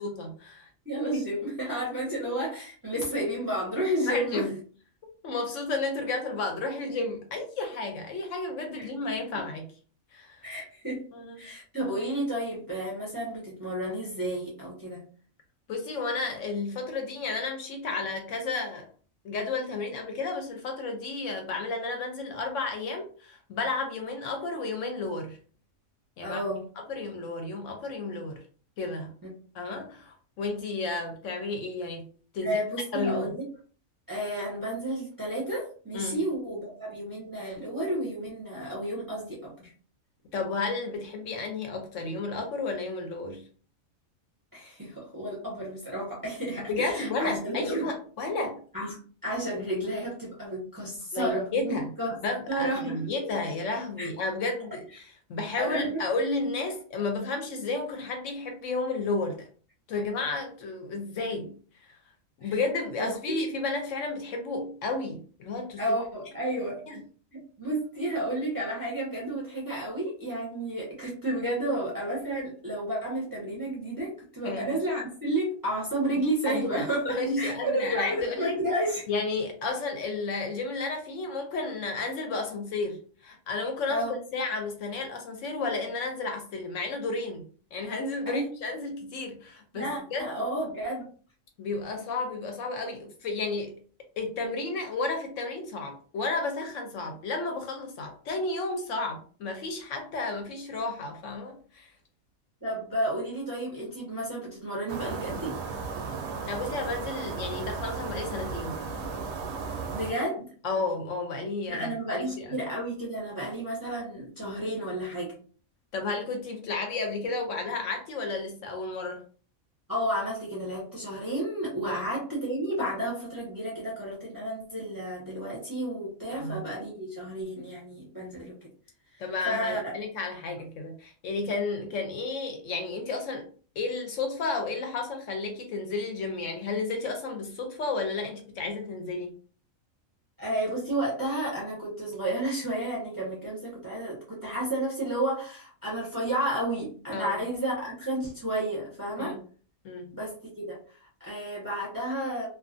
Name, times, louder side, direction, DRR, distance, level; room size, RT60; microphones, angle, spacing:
voice 1, 0.0-0.7 2.1-2.3 4.1-4.5 5.0-9.7 10.1-10.4 11.1-11.4 15.7-18.9 19.2-25.4 26.2-26.4 26.9-28.4 28.8-29.1 29.5-32.1 32.3-32.6 32.9-33.3 35.9-36.2 40.3-43.5 46.7-48.6 51.1-51.9 52.2-59.5 59.9-62.0 62.4-65.8 66.9-67.0 74.4-74.7 76.5-78.6 79.1-90.3 91.6-93.8 94.2-101.9 106.5-108.8 110.6-112.6 115.9-119.2 121.8-122.0 126.3-126.6 129.2-133.5 133.8-139.3 147.1-147.4 149.2-149.4 149.8-150.1, left 3 dB, 70° left, 4 dB, 0.9 m, -32 dB
voice 2, 0.8-4.4 8.8-8.9 10.4-11.0 11.4-15.0 26.2-26.6 32.4-33.4 34.1-39.7 44.5-47.9 48.7-52.2 52.5-53.3 54.0-54.1 55.6-56.0 62.4-62.7 63.0-63.4 65.8-66.8 67.3-79.1 83.9-84.2 88.3-88.5 89.7-91.1 102.6-105.6 109.9-110.5 111.7-115.3 119.9-128.6 129.1-129.9 140.4-149.4 150.1-152.5, right 1 dB, 20° right, -4 dB, 0.5 m, -32 dB
Roomtone Outside Neighborhood Night, 104.9-110.1, right 5 dB, 65° right, 0.7 m, -35 dB
2.4 x 2.3 x 2.5 m, 0.42 s
omnidirectional pair, 1.5 m